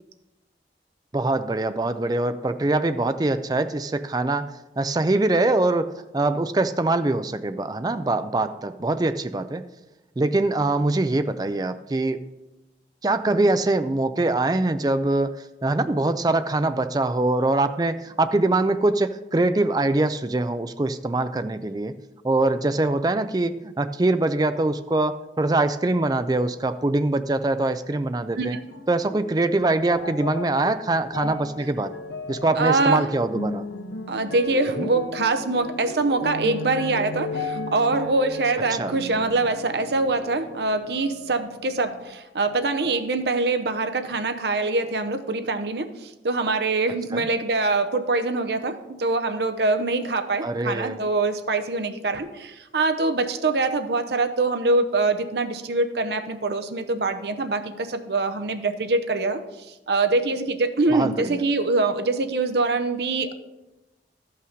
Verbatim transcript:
बहुत बढ़िया, बहुत बढ़िया और प्रक्रिया भी बहुत ही अच्छा है जिससे खाना अ, सही भी रहे और अ, उसका इस्तेमाल भी हो सके ब है ना? बा बाद तक, बहुत ही अच्छी बात है। लेकिन अ, मुझे ये बताइए आप कि क्या कभी ऐसे मौके आए हैं जब है ना बहुत सारा खाना बचा हो और और आपने आपके दिमाग में कुछ क्रिएटिव आइडिया सूझे हों उसको इस्तेमाल करने के लिए और जैसे होता है ना कि अ, खीर बच गया तो उसको थोड़ा-सा आइसक्रीम बना दिया उसका, पुडिंग बच जाता है तो आइसक्रीम बना देते हैं। हुँ। तो ऐसा कोई क्रिएटिव आइडिया आपके दिमाग में आया खा खाना बचने के बाद, जिसको आपने इस्तेमाल अ किया हो दोबारा? अ, देखिए वो ख़ास मौक ऐसा मौका एक बार ही आया था और वो शायद अ, अच्छा। खुश मतलब ऐसा ऐसा हुआ था अ, कि सब के सब अ, पता नहीं एक दिन पहले बाहर का खाना खा लिए थे हम लोग पूरी फैमिली ने। तो हमारे अच्छा। में लाइक अ, फूड पॉइज़न हो गया था, तो हम लोग अ, नहीं खा पाए खाना अरे! तो स्पाइसी होने के कारण। हाँ, तो बच तो गया था बहुत सारा तो हम लोग अ, जितना डिस्ट्रीब्यूट करना है अपने पड़ोस में तो बाँट दिया था, बाकी का सब अ, हमने रेफ्रिजरेट कर दिया था। अ, देखिए इसकी ज बहुत जैसे बढ़िया। कि अ, जैसे कि उस दौरान भी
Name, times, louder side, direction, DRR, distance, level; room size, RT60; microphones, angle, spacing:
voice 1, 1.1-9.6 10.2-12.2 13.0-21.9 22.2-28.6 28.9-31.9 32.3-33.6 34.8-34.9 38.7-38.9 47.1-47.3 50.4-51.0 60.9-61.4, right 2 dB, 20° right, 11 dB, 0.4 m, -23 dB
sound 1, 28.7-42.2 42.5-43.4 44.1-44.2, left 3 dB, 90° left, 0.7 m, -36 dB
voice 2, 32.6-33.1 34.1-59.4 59.9-63.3, right 3 dB, 70° right, 8 dB, 0.8 m, -24 dB
12.5 x 5.6 x 5.1 m, 1.1 s
head